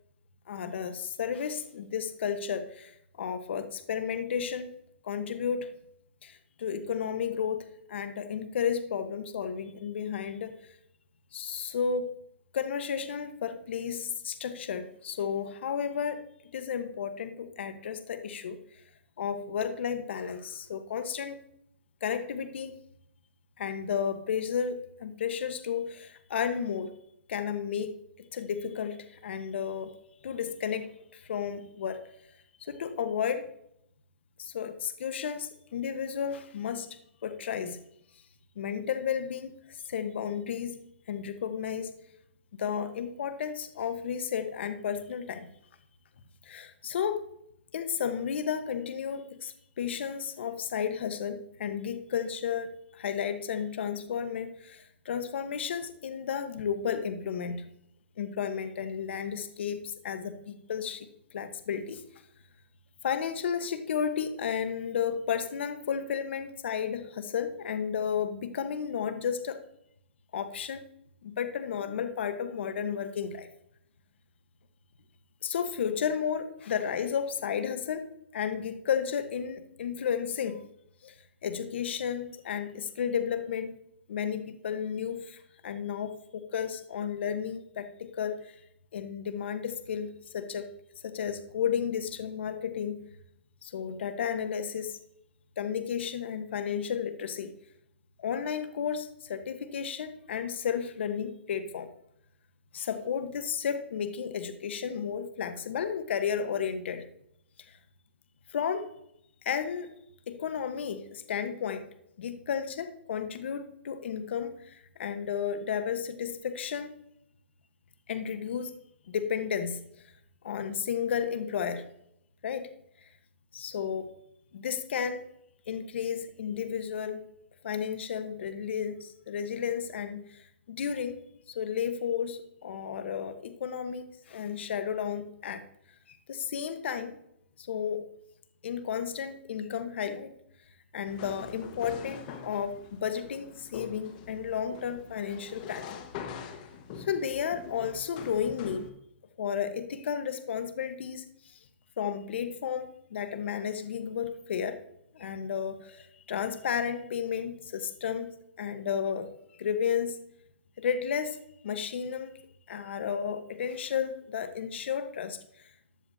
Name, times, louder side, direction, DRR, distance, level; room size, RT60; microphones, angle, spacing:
voice 1, 0.5-4.7 5.0-5.7 6.2-10.6 11.3-12.1 12.5-16.2 16.5-18.6 19.2-21.4 22.0-22.7 23.6-26.9 27.3-29.9 30.2-32.0 32.6-33.5 34.4-37.0 37.2-37.8 38.6-40.8 41.1-41.9 42.6-45.5 46.4-47.3 47.7-57.7 58.2-61.1 61.3-62.0 63.0-69.6 70.3-70.8 71.2-73.5 75.4-78.1 78.3-80.6 81.0-81.1 81.4-83.8 84.1-88.5 88.9-90.7 91.0-93.0 93.6-95.0 95.6-97.5 98.2-101.9 102.7-107.0 108.5-108.9 109.4-109.9 110.3-111.8 112.2-116.9 118.1-118.7 119.1-119.8 120.4-121.9 122.4-122.7 123.5-124.1 124.5-125.2 125.7-127.2 127.6-131.2 131.5-135.6 136.1-137.2 137.6-138.1 138.6-140.3 140.9-146.0 147.0-148.9 149.4-151.2 151.5-151.6 152.0-154.8 155.1-159.3 159.6-160.2 160.8-161.4 161.6-162.3 162.7-165.4, left 7 dB, 65° left, 9 dB, 1.2 m, -33 dB
sound 1, 141.1-148.9, left 7 dB, 40° left, 1.4 m, -44 dB
15.0 x 10.0 x 2.8 m, 0.75 s
hypercardioid pair, 140°, 7 cm